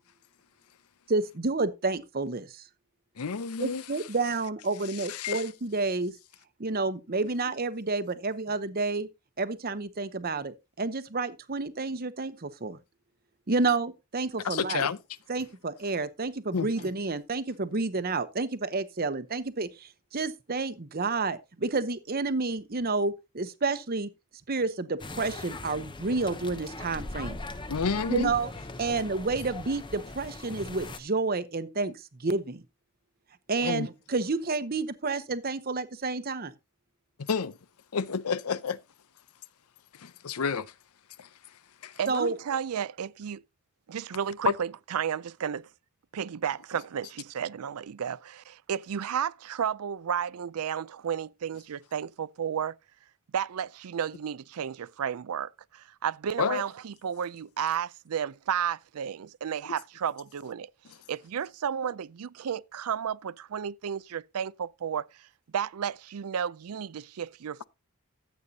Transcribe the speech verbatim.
Just do a thankful list. Mm-hmm. Just sit down over the next forty-two days, you know, maybe not every day, but every other day, every time you think about it, and just write twenty things you're thankful for. You know, thankful That's for life. Challenge. Thank you for air. Thank you for breathing in. Thank you for breathing out. Thank you for exhaling. Thank you for just thank God, because the enemy, you know, especially spirits of depression are real during this time frame. Mm-hmm. You know, and the way to beat depression is with joy and thanksgiving. And because mm-hmm. you can't be depressed and thankful at the same time. That's real. And so, let me tell you, if you, just really quickly, Tanya, I'm just going to piggyback something that she said, and I'll let you go. If you have trouble writing down twenty things you're thankful for, that lets you know you need to change your framework. I've been what? around people where you ask them five things and they have trouble doing it. If you're someone that you can't come up with twenty things you're thankful for, that lets you know you need to shift your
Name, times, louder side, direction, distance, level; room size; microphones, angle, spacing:
voice 1, 1.1-2.6 3.6-6.2 6.6-9.1 9.4-12.8 13.5-14.9 15.3-24.1 24.5-27.4 28.1-28.5 28.8-32.6 33.5-36.5 42.1-42.3, right 3 dB, 45° right, 0.9 m, -30 dB
voice 2, 3.2-3.8 4.8-5.5 14.4-15.0 16.5-16.7 27.7-28.3 33.6-33.9 37.2-37.6 37.9-38.8 39.9-40.7 41.2-41.3 41.8-42.0 44.4-44.5 56.4-56.6 60.9-61.0, left 5 dB, 80° left, 0.6 m, -30 dB
sound 1, 25.0-31.0, left 2 dB, 20° left, 0.7 m, -40 dB
voice 3, 42.0-43.4 43.9-45.7 46.1-52.7 53.3-60.7 61.1-65.1 65.5-67.6, right 8 dB, 80° right, 0.4 m, -32 dB
13.5 x 8.2 x 2.8 m
head